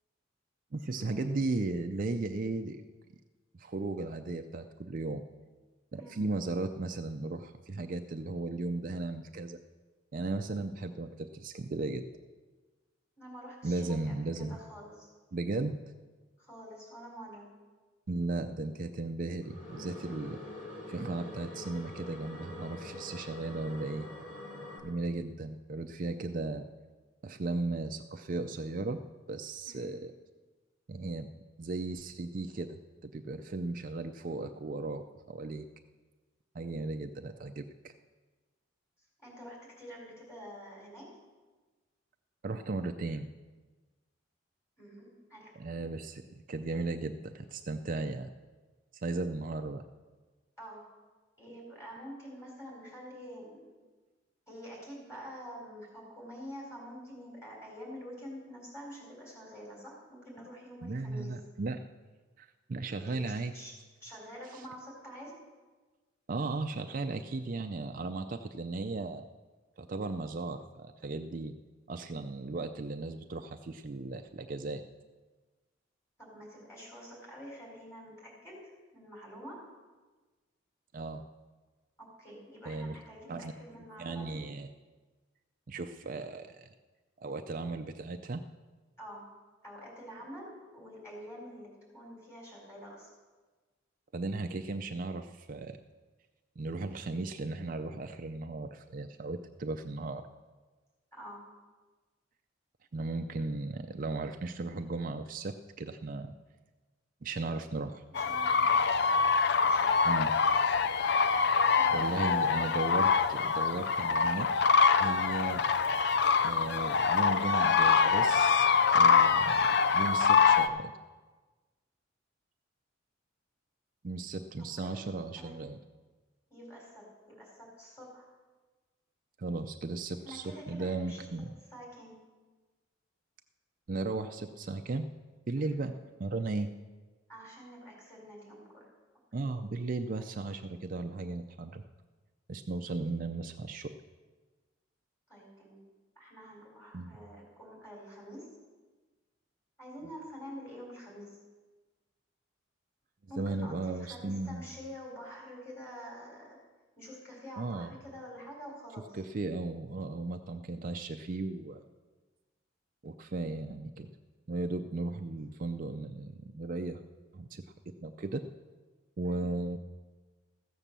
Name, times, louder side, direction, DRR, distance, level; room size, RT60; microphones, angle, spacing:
voice 1, 0.7-2.8 3.6-5.2 5.9-9.6 10.1-12.0 13.6-14.6 15.3-15.8 18.1-20.4 20.9-24.1 24.8-26.7 27.2-29.0 29.3-30.1 30.9-31.3 31.6-35.7 36.5-37.9 42.4-43.3 45.5-48.3 49.0-49.8 60.8-61.8 62.4-63.5 64.5-64.6 66.3-69.2 69.8-71.5 71.9-74.8 80.9-81.2 82.7-83.0 83.3-83.5 84.0-84.7 85.7-86.7 87.2-88.4 94.1-95.8 96.6-100.2 102.9-106.3 107.2-108.0 110.0-110.3 111.9-114.5 114.8-115.6 116.4-118.7 118.9-119.7 119.9-120.9 124.0-125.8 129.4-131.5 133.9-135.1 135.5-135.9 136.2-136.7 139.3-141.8 142.5-143.9 146.9-147.2 153.4-154.6 157.6-157.9 159.1-161.8 163.0-164.1 164.5-167.0 167.3-167.6 168.0-168.4 169.2-169.8, right 3 dB, 45° right, 7 dB, 0.4 m, -36 dB
voice 2, 13.2-15.1 16.4-17.5 29.7-29.9 39.2-41.1 44.8-45.5 50.6-50.8 51.4-53.6 54.5-61.3 63.1-63.7 64.0-65.3 76.2-78.6 78.9-79.6 82.0-84.4 89.0-89.3 89.6-93.1 101.1-101.5 108.1-109.0 109.6-109.9 111.7-112.8 124.8-124.9 125.4-125.5 126.5-127.0 127.4-128.3 130.2-131.2 131.7-132.2 135.6-135.8 137.3-138.9 139.3-139.5 145.3-145.8 146.2-148.5 149.8-151.4 153.3-156.6 157.0-159.2 169.2-169.5, equal, 15° left, -3 dB, 4.5 m, -47 dB
sound 1, 19.4-24.8, left 2 dB, 45° left, 2.9 m, -45 dB
sound 2, 108.2-120.7, left 5 dB, 60° left, 0.5 m, -25 dB
15.0 x 7.4 x 6.8 m, 1.3 s
head